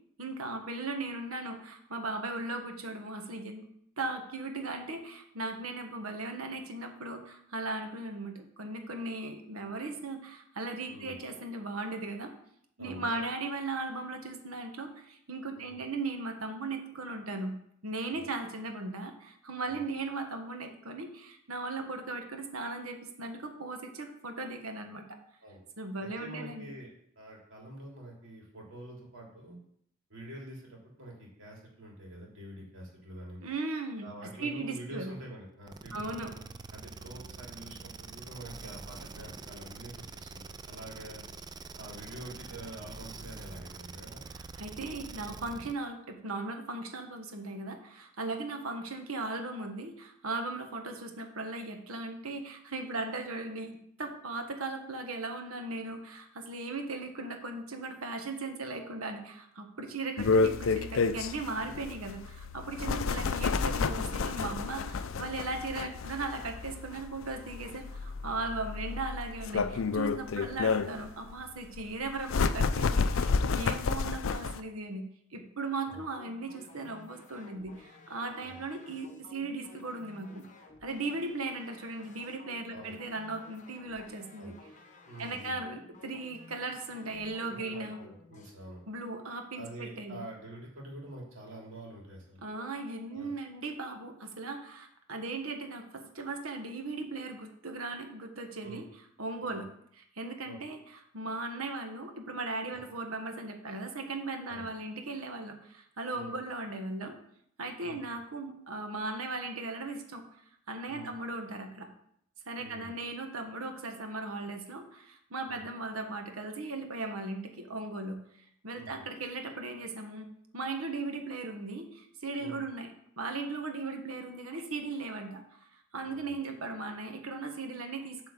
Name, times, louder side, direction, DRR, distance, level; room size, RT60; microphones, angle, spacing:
voice 1, 0.2-3.6 4.0-12.3 12.8-17.5 17.8-25.1 25.8-26.7 33.4-35.1 35.9-36.3 44.3-75.1 75.3-80.4 80.8-84.5 85.2-88.0 88.9-90.2 92.4-98.8 99.2-99.7 100.0-107.1 107.6-110.2 110.7-111.9 112.5-118.2 118.6-120.3 120.5-122.9 123.2-128.3, right 3 dB, 80° right, 5 dB, 1.4 m, -38 dB
voice 2, 12.8-13.3 15.6-15.8 18.1-18.2 19.7-19.8 25.4-25.6 26.0-29.6 30.1-33.4 34.0-36.0 36.7-41.3 41.8-44.3 63.0-63.2 75.9-76.0 78.4-78.6 82.7-82.9 84.3-84.5 85.0-85.6 87.5-88.8 89.5-92.4 93.1-93.3 98.6-98.9 99.4-99.6 100.4-100.6 102.7-102.8 104.4-104.7 106.1-106.3 107.8-108.0 110.9-111.1 112.6-112.9 115.5-115.6 118.7-119.0 122.4-122.6 126.1-126.3, right 1 dB, 60° right, -3 dB, 3.2 m, -46 dB
sound 1, 35.7-45.8, right 4 dB, 20° right, 0.3 m, -45 dB
sound 2, 60.2-74.6, left 4 dB, 65° left, 0.5 m, -30 dB
sound 3, 75.9-88.5, left 2 dB, 35° left, 1.0 m, -54 dB
8.1 x 4.4 x 7.1 m, 0.69 s
head